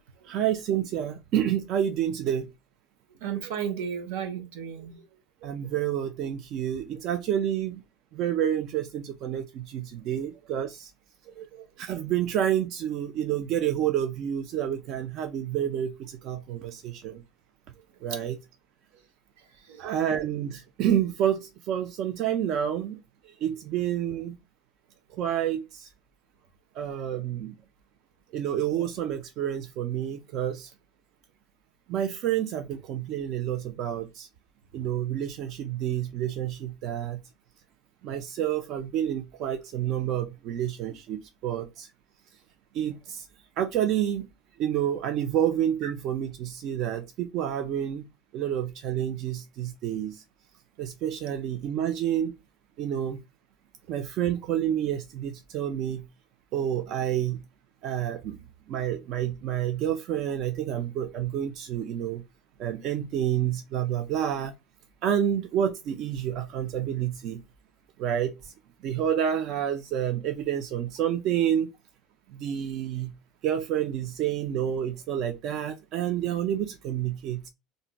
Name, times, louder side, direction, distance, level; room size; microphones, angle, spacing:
voice 1, 0.2-2.5 5.4-7.8 8.1-10.9 11.8-17.2 18.0-18.4 19.8-23.0 23.4-24.4 25.2-25.9 26.8-27.5 28.3-30.7 31.9-34.3 34.7-37.2 38.0-41.9 42.7-43.3 43.6-44.3 44.6-48.1 48.3-50.2 50.8-52.3 52.8-53.2 53.9-56.1 56.5-57.4 57.8-62.2 62.6-64.5 65.0-67.4 68.0-68.5 68.8-71.7 72.3-73.1 73.4-77.4, right 10 dB, 40° right, 0.3 m, -29 dB
voice 2, 3.2-4.9 5.4-5.5 11.3-11.7 19.7-19.8 45.8-45.9, right 8 dB, 75° right, 0.7 m, -34 dB
2.5 x 2.1 x 3.9 m
cardioid pair, 175°, 0 cm